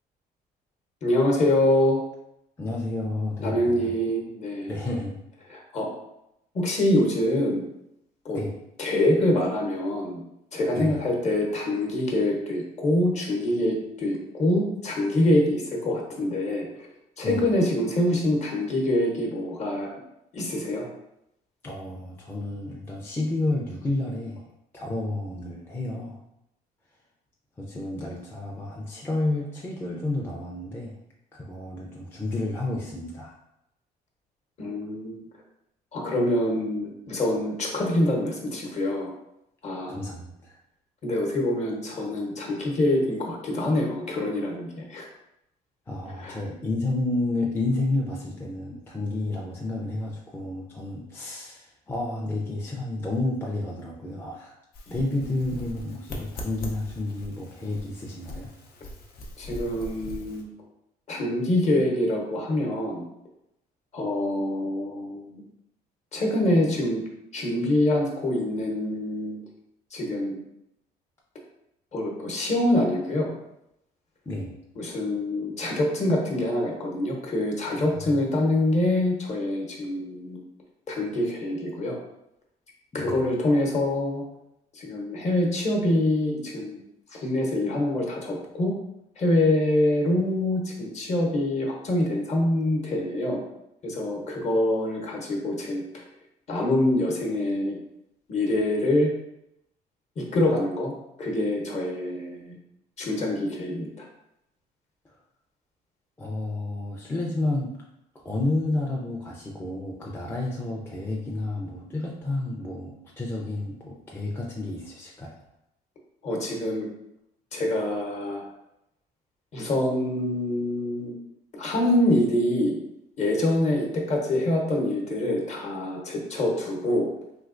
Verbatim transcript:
안녕하세요. 안녕하세요. 네. 남영님. 네. 네. 어 혹시 요즘 뭐 네. 계획을 말하면 제가 네네. 생각할 때 단기 계획도 있고 중기 계획도 있고 장기 계획이 있을 것 같은데 최근에 네네. 지금 세우신 단기 계획이 뭐가 있으세요? 어 저는 일단 십이월 육 일 날에 결혼을 해요. 그래서 지금 날짜가 한 칠월 칠 개월 정도 남았는데 그거를 좀 준비를 하고 있습니다. 음. 어 그러면 우선 축하드린다는 말씀 드리고요. 아 감사합니다. 근데 어떻게 보면 저는 장기 계획인 것 같기도 하네요, 결혼이라는 게. 아 제 인생을 인생을 봤을 때는 단기라고 생각을 해 가지고 저는 아 근데 이게 시간이 너무 빨리 가더라고요. 데이비드 님은 혹시 단기나 중기 뭐 계획이 있으신가요? 지금 단기 계획이라고 하면 어 최근에 지금 준비하고 있는 지금 뭐, 뭐 시험은 아니고요. 네. 무슨 자격증 같은 게 하나가 있거든요. 그 자격증을 음. 따는 게 저의 지금 단기 계획이고요. 네. 그거를 통해서 지금 해외 취업이 지금 국내에서 일하는 걸 다 접고 해외로 지금 취업이 확정이 된 상태예요. 그래서 그걸 가지고 제 남은 여생의 미래를 이끌어가는 거, 그게 저의 중장기 계획입니다. 어 실례지만 어느 나라로 가시고 그 나라에서 계획이나 뭐 뚜렷한 뭐 구체적인 뭐 계획 같은 게 있으실까요? 어, 지금 제가 우선 하는 일이 예전에 이때까지 해왔던 일들을 다 제쳐두고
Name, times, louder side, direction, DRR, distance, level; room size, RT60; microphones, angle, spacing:
voice 1, 1.0-2.0 3.4-4.8 5.5-5.9 6.5-7.6 8.2-8.4 8.8-10.2 10.5-16.9 17.2-19.9 20.3-20.9 34.6-35.2 35.9-39.1 39.6-40.0 41.0-45.1 46.2-46.4 54.9-55.0 59.4-60.5 61.1-63.1 63.9-65.4 66.1-67.0 67.3-69.4 69.9-70.4 71.9-73.3 74.8-80.4 80.9-82.0 82.9-84.2 84.7-86.8 87.1-88.7 89.2-93.4 93.8-96.0 96.5-97.8 98.3-99.1 100.2-100.9 101.2-102.6 103.0-104.0 116.2-116.9 117.5-118.4 119.5-121.1 121.5-122.8 123.2-127.1, left 1 dB, 40° left, -1 dB, 0.9 m, -25 dB
voice 2, 2.6-3.9 4.7-5.2 8.3-8.5 10.8-11.0 17.2-17.5 21.6-24.5 24.7-26.2 27.6-31.0 31.3-33.4 39.9-40.6 45.9-54.5 54.9-58.5 74.3-74.6 77.8-77.9 82.9-83.2 105.0-105.2 106.2-107.7 108.1-115.4, left 2 dB, 15° left, -3 dB, 0.4 m, -30 dB
sound 1, 54.7-60.4, left 1 dB, 65° left, 0.6 m, -41 dB
3.2 x 2.7 x 2.5 m, 0.83 s
cardioid pair, 110°, 17 cm